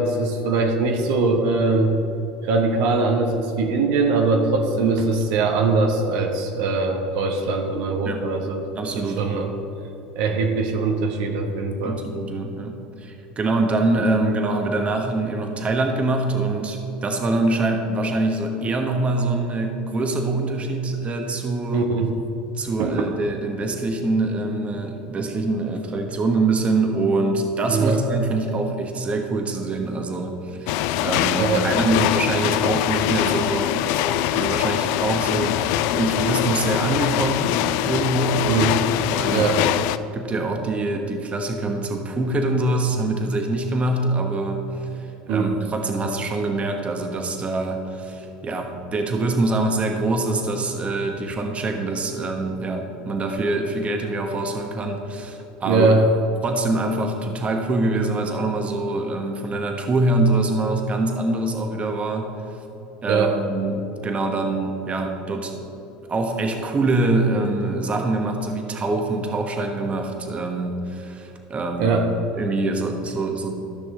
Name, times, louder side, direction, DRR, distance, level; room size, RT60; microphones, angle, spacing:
voice 1, 0.0-1.9 2.4-8.6 8.9-9.5 10.1-12.0 21.7-22.1 22.8-23.0 27.7-28.0 31.4-31.7 38.5-38.7 39.3-39.6 45.3-45.6 55.6-56.0 63.1-63.3 71.8-72.1, right 3 dB, 65° right, 3 dB, 1.1 m, -21 dB
voice 2, 8.8-9.2 11.8-21.9 22.6-34.1 34.3-35.6 35.9-37.5 37.8-38.7 39.1-39.5 40.1-44.9 45.3-55.9 56.4-62.3 63.0-65.5 66.1-72.0 72.3-73.5, right 2 dB, 25° right, 4 dB, 1.1 m, -24 dB
sound 1, 30.7-40.0, left 12 dB, 65° left, 0.3 m, -23 dB
13.5 x 6.1 x 3.7 m, 3.0 s
hypercardioid pair, 95°, 5 cm